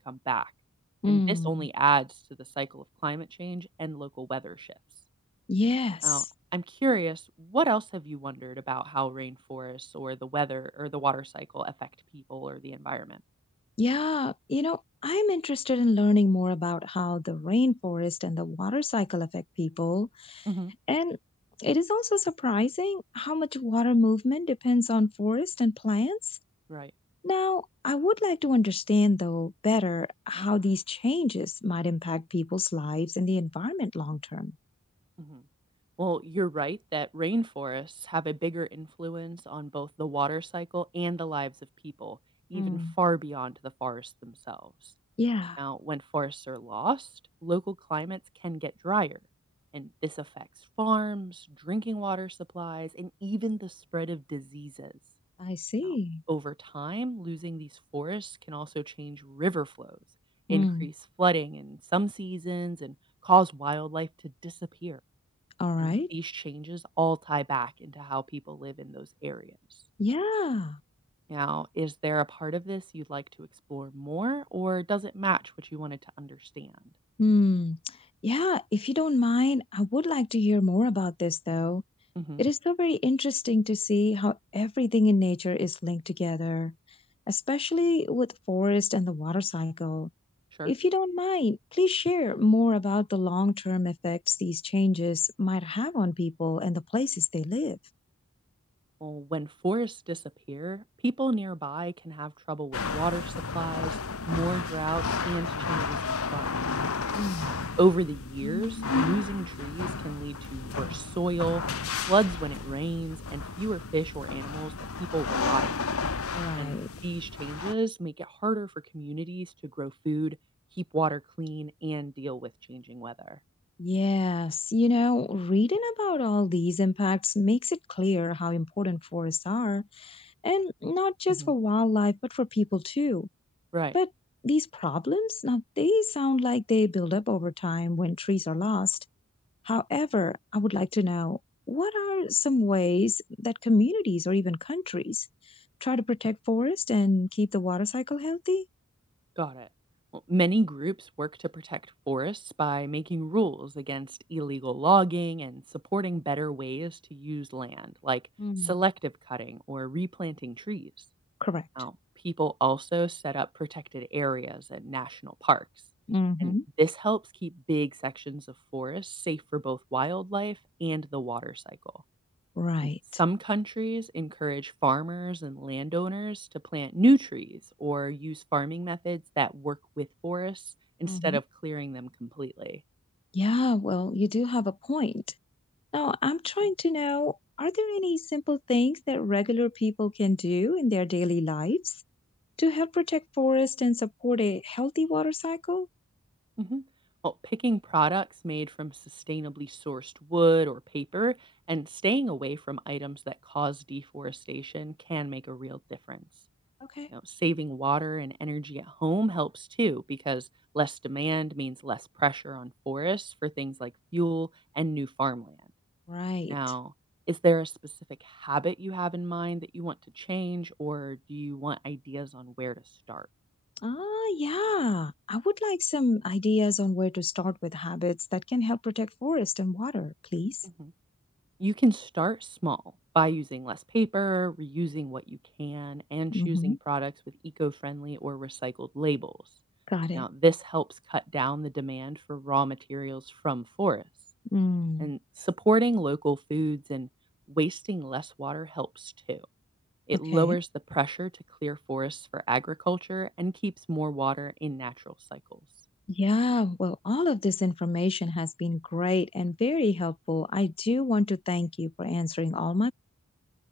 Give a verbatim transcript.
come back, and this Mm. only adds to the cycle of climate change and local weather shifts. Now, Yes. I'm curious, what else have you wondered about how rainforests or the weather or the water cycle affect people or the environment? Yeah, you know, I'm interested in learning more about how the rainforest and the water cycle affect people. hmm And it is also surprising how much water movement depends on forest and plants. Right. Now, I would like to understand, though, better how these changes might impact people's lives and the environment long term. hmm Well, you're right that rainforests have a bigger influence on both the water cycle and the lives of people, even Mm. far beyond the forests themselves. Yeah. Now, when forests are lost, local climates can get drier, and this affects farms, drinking water supplies, and even the spread of diseases. I Now, see. over time, losing these forests can also change river flows, Mm. increase flooding in some seasons, and cause wildlife to disappear. All And right. these changes all tie back into how people live in those areas. Yeah. Now, is there a part of this you'd like to explore more, or does it match what you wanted to understand? Hmm. Yeah, if you don't mind, I would like to hear more about this, though. hmm It is so very interesting to see how everything in nature is linked together, especially with forest and the water cycle. Sure. If you don't mind, please share more about the long-term effects these changes might have on people and the places they live. Well, when forests disappear, people nearby can have trouble with water supplies, more droughts, and changes in farming. Mm. Over the years, losing trees can lead to worse soil, floods when it rains, and fewer fish or animals that people rely on. And Right. these changes make it harder for communities to grow food, keep water clean, and deal with changing weather. Yes, you know, reading about all these impacts makes it clear how important forests are, and not just Mhm. for wildlife, but for people too. Right. But these problems, now they sound like they build up over time when trees are lost. However, I would like to know what are some ways that communities or even countries try to protect forest and keep the water cycle healthy? Got it. Well, many groups work to protect forests by making rules against illegal logging and supporting better ways to use land, like Mm. selective cutting or replanting trees. Correct. Now, people also set up protected areas and national parks. And Mm-hmm. this helps keep big sections of forest safe for both wildlife and the water cycle. And Right. some countries encourage farmers and landowners to plant new trees or use farming methods that work with forests instead Mm-hmm. of clearing them completely. Yeah, well, you do have a point. Now, I'm trying to know, are there any simple things that regular people can do in their daily lives to help protect forest and support a healthy water cycle? Mhm. Well, picking products made from sustainably sourced wood or paper and staying away from items that cause deforestation can make a real difference. Okay. You know, saving water and energy at home helps too, because less demand means less pressure on forests for things like fuel and new farmland. Right. Now, is there a specific habit you have in mind that you want to change, or do you want ideas on where to start? Ah, yeah. I would like some ideas on where to start with habits that can help protect forest and water, please. Mhm. You can start small by using less paper, reusing what you can, and Mm-hmm. choosing products with eco friendly or recycled labels. Got Now, it. this helps cut down the demand for raw materials from forests. Mm. And supporting local foods and wasting less water helps too. It Okay. lowers the pressure to clear forests for agriculture and keeps more water in natural cycles. Yeah, well, all of this information has been great and very helpful. I do want to thank you for answering all my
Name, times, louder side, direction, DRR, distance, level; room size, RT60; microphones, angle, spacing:
voice 1, 0.1-0.5 1.1-2.1 2.6-4.7 6.0-6.2 6.5-11.9 12.1-13.2 20.5-20.7 26.7-26.9 35.2-35.4 36.0-41.5 41.8-42.2 42.5-43.5 43.8-44.6 45.6-47.1 47.4-49.2 49.7-50.5 50.8-54.9 56.3-60.0 60.5-60.9 61.2-62.9 63.2-64.1 64.4-64.5 64.8-65.0 65.8-69.5 71.3-76.7 82.2-82.4 90.6-90.7 99.0-100.2 100.5-104.0 104.3-106.6 107.4-111.6 112.1-114.7 115.1-115.7 116.6-119.5 119.8-120.4 120.8-123.4 131.4-131.5 133.7-134.0 149.4-149.7 150.3-151.8 152.1-155.6 155.9-158.2 158.6-160.9 161.8-161.9 162.2-165.6 166.4-168.4 168.7-171.6 172.8-172.9 173.2-180.6 181.0-182.8 196.6-196.8 197.2-199.0 199.3-201.4 201.7-206.2 207.1-210.4 210.7-214.5 214.7-215.6 216.5-216.9 217.3-217.7 218.2-222.7 223.1-223.2 230.6-230.9 231.6-232.8 233.1-237.1 237.6-239.3 240.1-244.0 245.0-247.1 247.5-249.4 250.1-251.3 251.6-255.4, right 2 dB, 25° right, 1.1 m, -30 dB
voice 2, 1.0-1.7 5.5-6.3 13.8-20.5 20.9-21.2 21.6-26.4 27.2-34.5 42.5-42.9 45.2-45.6 55.4-56.2 60.5-60.9 65.6-66.1 70.0-70.8 77.2-78.0 78.2-81.8 82.4-86.7 87.3-90.1 90.6-97.8 107.1-107.5 116.3-116.9 123.8-133.3 133.9-134.1 134.4-139.0 139.6-141.4 141.7-145.5 145.8-148.7 158.4-158.8 161.4-161.7 166.1-166.7 172.6-173.0 181.1-181.4 183.3-185.2 185.9-192.0 192.6-195.9 206.8-207.1 216.1-216.5 223.8-230.6 236.3-236.8 239.9-240.2 244.5-245.1 250.3-250.6 256.1-262.9, left 3 dB, 25° left, 0.5 m, -27 dB
sound 1, 102.7-117.7, left 4 dB, 80° left, 1.4 m, -32 dB
open air
head